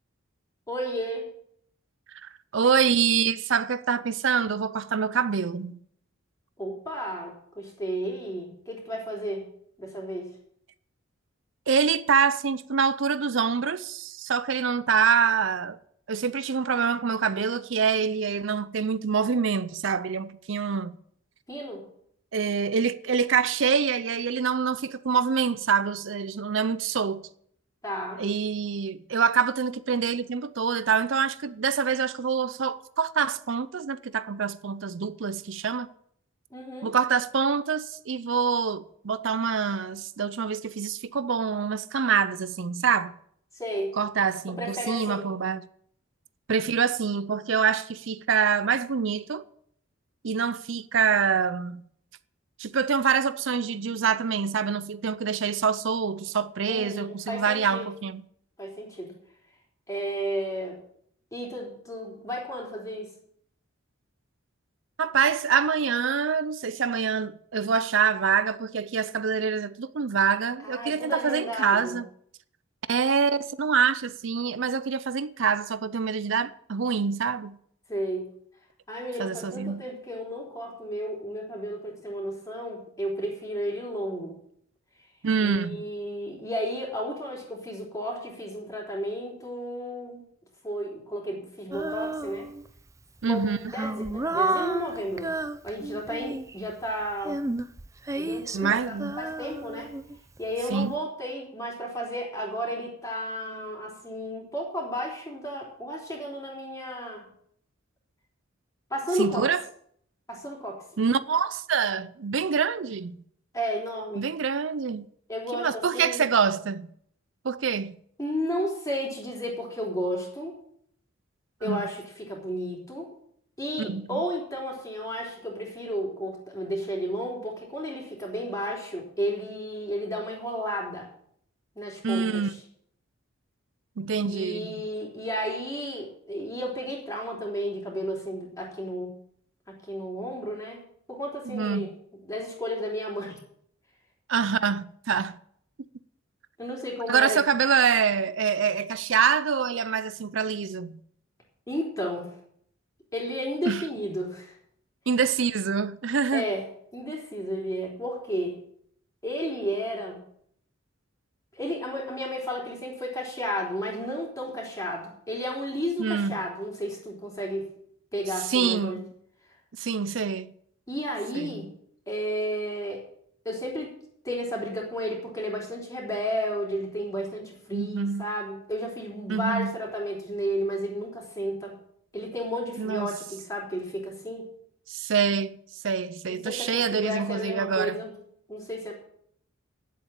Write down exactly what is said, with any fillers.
Oiê. Oi, sabe o que eu tava pensando? Eu vou cortar meu cabelo. Opa, gostei. O que que tu vai fazer dessa vez? Ele tá assim, tipo, na altura dos ombros, só que ele não tá. Eu sempre tive um problema com o meu cabelo, que é ele ele não ter muito movimento, sabe? Ele é um pouquinho. Fino? é, ele, ele cacheia e aí ele não, não fica com movimento, sabe? Os- Ele não é muito solto. Tá. E eu acabo tendo que prender ele o tempo todo e tal. Então, eu acho que dessa vez eu acho que eu vou só cortar as pontas, né? Porque tá com as pontas duplas que chama. Vou Uhum. cortar as pontas e vou botar umas. Da última vez que eu fiz isso ficou bom, umas camadas assim, sabe? Sei. Cortar Tu assim, por prefere cima, por assim? baixo. Prefiro assim, porque eu acho que fica mais bonito e não fica. Tipo, eu tenho várias opções de, de usar também, sabe? Eu não fico- tenho que deixar ele só solto, só preso, eu Hum, consigo faz variar um sentido. pouquinho. Faz sentido. É... E tu, tu vai quando fazer isso? Rapaz, amanhã, não sei se amanhã eu vou achar a vaga, porque aqui as cabeleireiras é tudo com vaga. Eu Ah, é queria tudo tentar fazer em casa. agendado. É, você não acha assim, mas eu queria fazer em casa, só que eu tenho medo de dar ruim, sabe? Sei. Ai, menina, Fazer faz tanto sozinho. tempo que eu não corto meu, o meu cabelo, pra te ter uma noção, eu prefiro ele longo. Hum, E, e aí, a última vez que eu fiz o corte, fiz um tratamento, foi, coloquei, fiz botox, né? Foi uhum. deze- dezembro, novembro. A gente já tá em, já tá chegando, Mas, já faz tempo, né? E aí eu não sim. voltei mais pra fazer. Agora ele tá assim, um pouco abaixo da, quase chegando na minha, passando o Cintura? cox, passando o cox. Nossa, bem grande. É enorme. Bem grande. Eu Que gosto massa. Por que que você assim, gosta? Por quê? não sei te dizer porque eu gosto. Eu Hum, acho que fica bonito. E, hum, ou então, assim, eu acho que eu prefiro cortar, deixar ele longo, porque quando ele fica bem baixo, ele, ele dá uma enrolada nas hum, pontas. entendi. E, e aí, e eu peguei trauma também de cabelo, assim, aqui no, aqui no ombro, né? Por conta, assim, Hum, de, das escolhas da minha mãe. aham, tá. Eu não sei como Agora, seu é. cabelo é, é, é é cacheado ou ele é mais assim pra liso? Então, ele é indefinido. Indeciso. É, indeciso ele é, porque ele era. Ele, a mãe- a minha mãe fala que ele sempre foi cacheado, mas não tão cacheado. Ele é um liso Hum, cacheado. Não sei se tu consegue pegar assim, mais ou menos. sim, sim, sei, E sei. aí, é, eu sempre tenho essa briga com ele porque ele é bastante rebelde, ele tem bastante frizz, Uhum, sabe? Eu já fiz vários uhum. tratamentos nele, mas ele nunca senta. Ele tem um monte de filhote aqui, Nossa, sabe? Que ele fica assim. sei, sei, Não sei. Tô sei se é cheia contigo deles, é essa é a inclusive, mesma agora. coisa. Não sei se é.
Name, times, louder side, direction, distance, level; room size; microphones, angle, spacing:
voice 1, 0.7-1.3 6.6-9.5 9.8-10.3 21.5-21.8 27.8-28.2 36.5-36.9 43.5-43.9 44.5-45.3 56.7-57.9 58.6-59.1 59.9-60.8 61.3-63.1 70.6-72.0 77.9-78.3 78.9-84.4 85.4-90.2 90.6-92.5 93.3-93.4 93.7-95.3 95.6-97.4 98.1-99.9 100.4-107.3 108.9-109.5 110.3-110.8 113.5-114.3 115.3-116.3 118.2-120.5 121.6-123.1 123.6-131.1 131.8-132.6 134.2-139.2 139.7-141.9 142.2-143.4 146.6-147.4 151.7-152.3 153.1-154.5 156.3-156.6 156.9-158.6 159.2-160.2 161.5-167.7 168.1-169.0 170.9-171.7 172.1-173.0 173.5-173.9 174.2-181.8 182.1-184.5 186.3-188.1 188.5-188.9, equal, 15° left, 3.5 m, -32 dB
voice 2, 2.2-5.8 11.7-15.8 16.1-20.9 22.3-27.3 28.2-35.9 36.8-43.1 44.0-45.6 46.5-49.4 50.2-51.8 52.6-58.2 65.0-72.1 72.9-77.6 79.2-79.8 85.2-85.8 93.2-93.7 98.5-99.2 100.7-100.9 109.2-109.6 111.0-113.2 114.2-115.1 115.5-116.9 117.4-117.9 121.6-121.8 123.8-124.2 132.0-132.5 134.0-134.7 141.5-141.9 144.3-145.4 147.1-151.0 153.7-153.8 155.1-156.5 166.0-166.4 168.5-169.1 169.8-170.5 171.3-171.5 177.7-178.2 179.3-179.7 182.8-183.1 184.9-185.6 185.8-188.0, right 6 dB, 65° right, 0.5 m, -25 dB
Female singing, 91.7-92.8 93.4-96.6 97.2-100.4, right 2 dB, 15° right, 0.4 m, -31 dB
10.0 x 8.1 x 8.6 m
head